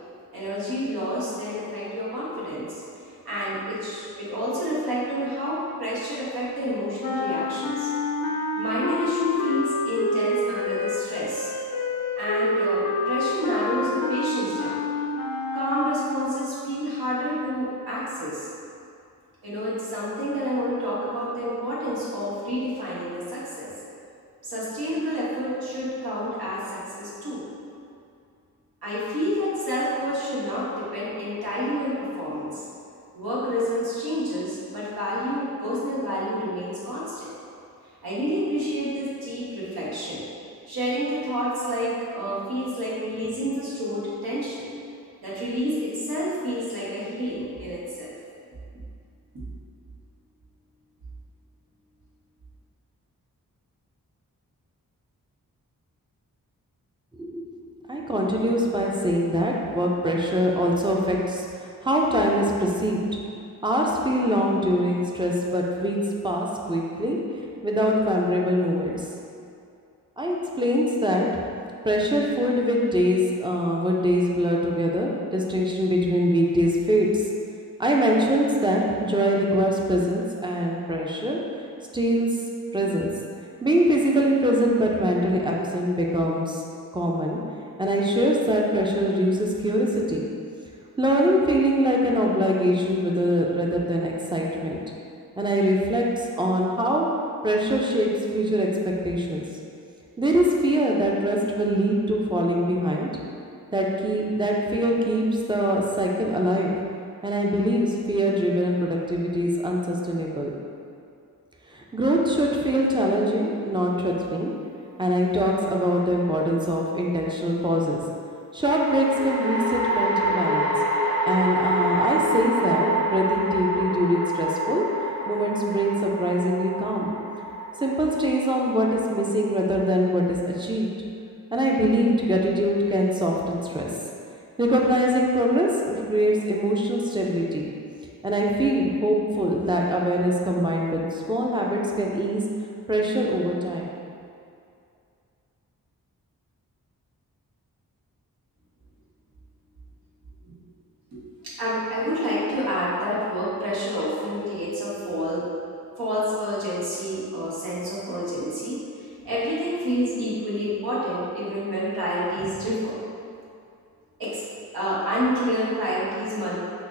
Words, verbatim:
energy loss that affect your confidence. And it, it also reflects on how pressure affects the emotional reactions. Minor issue feels intense under the stress, and uh, pressure narrows the patience down. Calm responses feel harder to access. You know, it's something that I want to talk about, the importance of redefining the success. Sustainable effort should count as success too. I feel that self-worth should not depend entirely on performance. Work results changes, but value, personal value remains constant. I really appreciate this deep reflection. Sharing the thoughts like uh, feels like releasing the stored tension. That release itself feels like a healing in itself. I continues by saying that work pressure also affects how time is perceived. Hours feel long during stress but weeks pass quickly without memorable moments. I explains that pressure filled with days, uh, with days blur together, distinction between weekdays fades. I mentions that joy requires presence and pressure steals presence. Being physically present but mentally absent becomes common, and I shares that pressure reduces curiosity. Learning feeling like an obligation rather, rather than excitement, and I reflects on how pressure shapes future expectations. There is fear that rest will lead to falling behind. That, keep, that fear keeps the cycle alive, and I believe fear-driven productivity is unsustainable. Growth should feel challenging, not threatening, and I talks about the importance of intentional pauses. Short breaks can reset mental balance, and uh, I say that breathing deeply during stressful moments brings surprisingly calm. Simple stays on what is missing rather than what is achieved, and I believe gratitude can soften stress. Recognizing progress creates emotional stability, and I feel hopeful that awareness combined with small habits can ease pressure over time. And I would like to add that work pressure often creates a fall, false urgency or sense of urgency. Everything feels equally important even when priorities differ. Ex- uh, unclear priorities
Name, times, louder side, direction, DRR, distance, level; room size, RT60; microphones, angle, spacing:
voice 1, 0.3-2.7 3.2-7.9 8.6-11.5 12.2-14.8 15.5-18.5 19.4-23.7 24.4-27.4 28.8-32.6 33.1-37.3 38.0-40.2 40.7-44.7 45.2-48.1 150.5-150.6 151.1-155.4 156.0-163.0 164.2-164.4 164.7-166.6, equal, 75° right, -8 dB, 1.2 m, -28 dB
sound 1, 7.0-16.2, left 2 dB, 65° left, 0.6 m, -27 dB
voice 2, 57.9-61.5 61.8-63.2 63.6-66.0 66.2-67.2 67.6-68.9 70.2-71.3 71.8-77.2 77.8-81.4 81.9-82.3 82.7-83.1 83.6-86.6 86.9-87.4 87.8-90.3 91.0-94.8 95.4-97.1 97.4-99.4 100.2-103.1 103.7-105.2 105.5-106.7 107.2-110.5 111.7-114.5 115.0-118.0 118.5-120.7 121.3-124.8 125.3-127.1 127.8-130.9 131.5-133.9 134.6-137.6 138.2-142.4 142.9-143.9, equal, 15° right, -1 dB, 0.5 m, -23 dB
sound 2, 115.5-116.2 118.6-129.9, right 1 dB, 40° right, 0.9 m, -27 dB
5.7 x 2.0 x 2.6 m, 2.4 s
cardioid pair, 45°, 36 cm